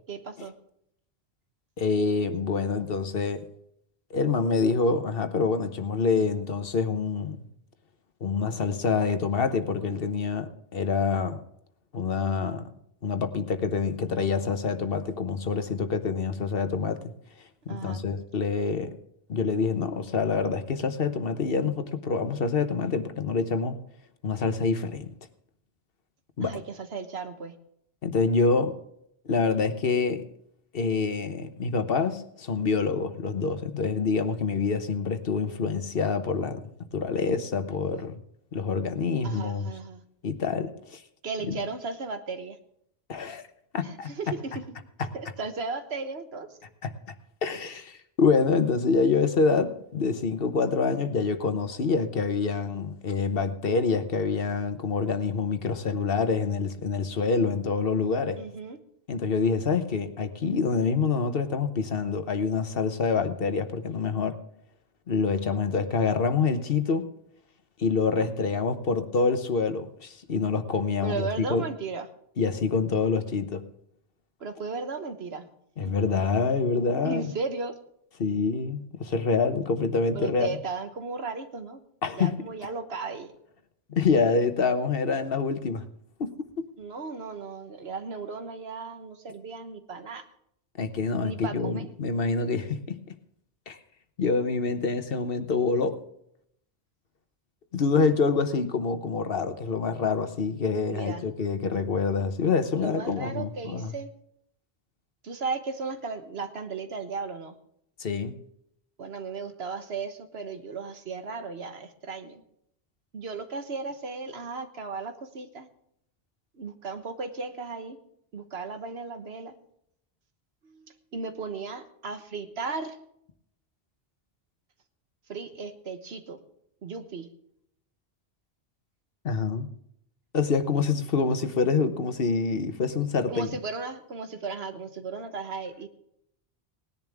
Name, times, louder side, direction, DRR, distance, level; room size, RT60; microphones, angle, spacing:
voice 1, 0.1-0.5 17.7-18.0 26.4-27.5 37.9-38.0 39.2-40.0 41.2-42.6 43.8-44.6 45.0-46.6 58.4-58.8 71.0-72.1 74.4-75.5 75.8-75.9 77.0-77.8 80.1-81.8 82.2-83.3 86.8-90.2 91.2-91.9 100.9-101.2 102.8-104.1 105.2-107.6 109.0-112.4 113.1-115.7 116.5-118.0 118.3-119.6 120.6-123.0 125.3-126.4 126.8-127.3 133.3-135.9, right 4 dB, 75° right, 8 dB, 1.5 m, -35 dB
voice 2, 1.8-3.5 4.1-7.5 8.2-11.4 11.9-12.7 13.0-17.1 17.7-18.9 19.3-23.8 24.2-25.1 26.4-26.6 28.0-28.7 29.2-30.2 30.7-38.1 38.5-39.7 40.2-41.0 41.5-41.6 43.1-43.4 43.7-44.1 45.0-45.1 46.8-47.1 47.4-58.4 59.1-64.4 65.1-67.1 67.8-71.7 72.4-73.6 75.8-77.3 78.2-80.5 82.0-82.3 83.9-85.8 86.2-86.7 90.8-93.0 93.7-93.8 94.2-96.0 97.7-103.9 108.0-108.3 129.2-129.7 130.3-133.5, left 4 dB, 65° left, 9 dB, 1.2 m, -26 dB
18.5 x 10.5 x 3.5 m, 0.73 s
omnidirectional pair, 1.1 m